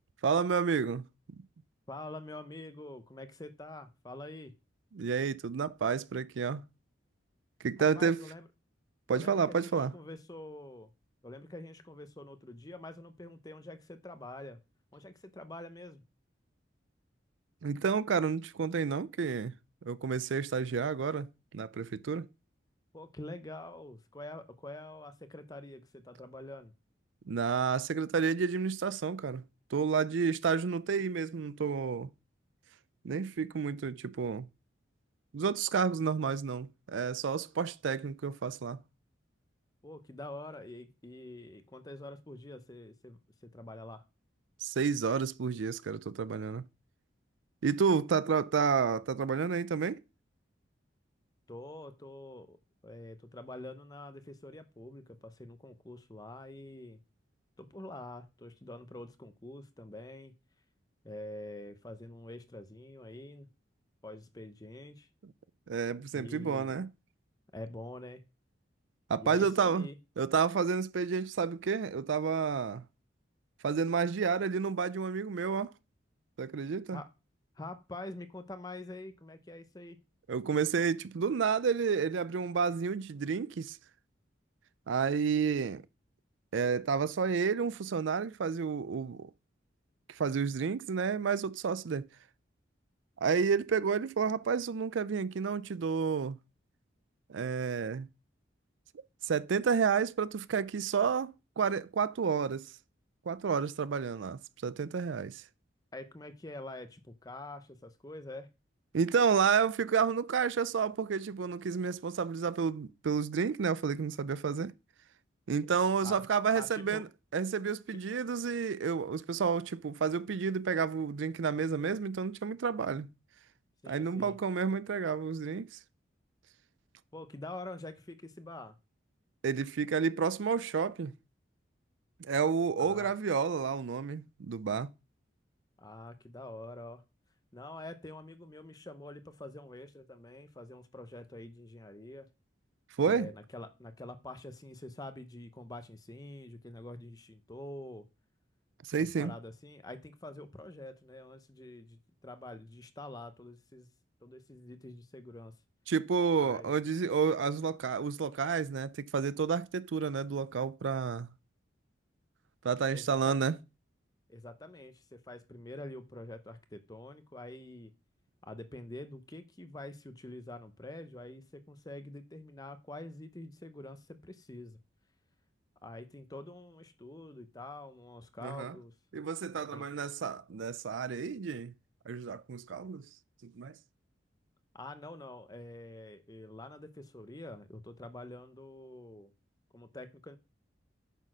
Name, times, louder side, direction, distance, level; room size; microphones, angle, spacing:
voice 1, 0.2-1.0 4.9-6.6 7.6-8.2 9.1-9.9 17.6-19.5 19.8-21.3 21.5-22.3 27.3-29.4 29.7-32.1 33.0-34.5 35.3-38.8 44.6-46.6 47.6-50.0 65.7-66.9 69.1-69.9 70.2-72.8 73.6-75.7 76.4-77.0 80.3-83.8 84.9-85.8 86.5-89.3 90.1-92.1 93.2-96.4 97.3-98.1 99.2-102.7 103.3-105.4 108.9-114.7 115.5-117.1 117.3-123.1 123.9-125.7 129.4-131.1 132.2-134.9 143.0-143.3 148.8-149.3 155.9-161.3 162.6-163.6 178.4-178.7 179.1-181.7 182.1-183.0 183.4-183.8, right 6 dB, 80° right, 0.4 m, -30 dB
voice 2, 1.9-4.5 8.0-8.5 9.1-10.9 11.2-14.6 14.9-16.0 22.9-26.7 39.8-44.0 51.5-52.6 52.8-57.0 57.6-60.3 61.0-63.5 64.0-65.1 66.1-66.8 67.5-68.2 69.2-70.0 76.9-77.1 77.6-80.0 105.9-108.5 116.0-116.2 116.5-117.0 117.9-118.0 123.8-124.4 127.1-128.8 132.8-133.1 135.8-137.0 137.5-142.3 143.0-148.1 149.0-153.9 154.2-155.5 156.4-156.8 162.9-163.4 164.3-167.9 168.4-174.8 175.8-178.9 179.7-179.9 184.7-189.3 189.7-190.4, left 1 dB, 20° left, 0.7 m, -46 dB
9.0 x 4.1 x 6.2 m
head